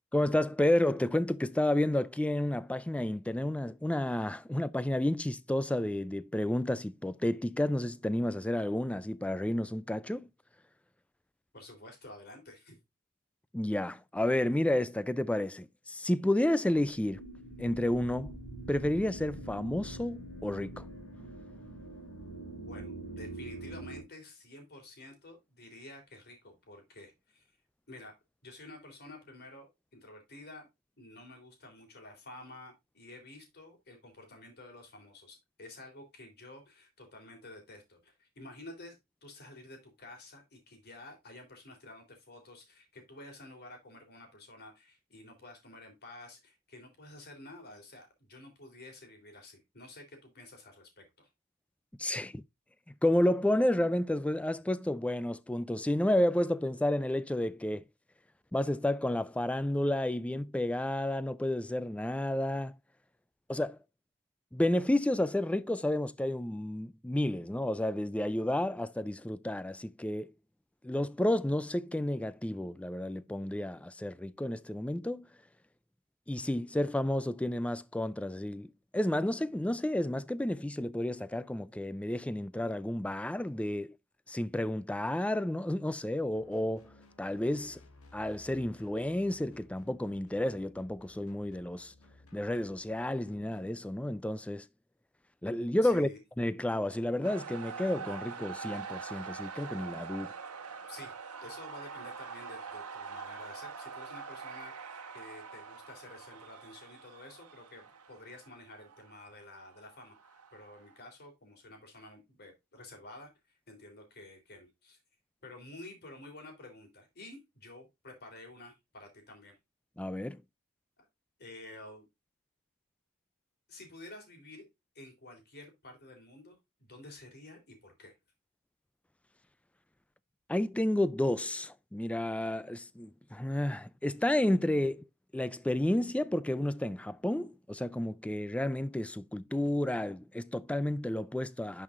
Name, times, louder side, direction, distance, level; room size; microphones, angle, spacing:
voice 1, 0.1-10.3 13.5-17.2 17.6-18.4 18.7-20.9 52.0-52.4 53.0-57.8 58.5-62.7 63.5-63.8 64.5-70.3 70.8-75.3 76.3-78.7 78.9-83.9 84.3-87.8 88.1-91.9 92.3-94.7 95.4-96.1 96.4-100.3 120.0-120.4 130.5-135.1 135.3-141.8, left 1 dB, 5° left, 0.3 m, -31 dB
voice 2, 11.5-12.8 22.6-27.4 27.9-28.1 28.4-30.7 31.0-39.0 39.2-51.3 95.8-96.2 100.9-101.2 101.4-115.0 115.4-119.6 121.0-121.1 121.4-122.1 123.7-124.7 125.0-128.2, left 2 dB, 45° left, 3.4 m, -51 dB
sound 1, 16.7-24.0, right 2 dB, 90° left, 3.6 m, -44 dB
sound 2, 86.3-93.7, left 2 dB, 65° left, 1.8 m, -59 dB
sound 3, 97.2-111.0, right 5 dB, 80° right, 1.3 m, -44 dB
11.0 x 5.6 x 2.5 m
head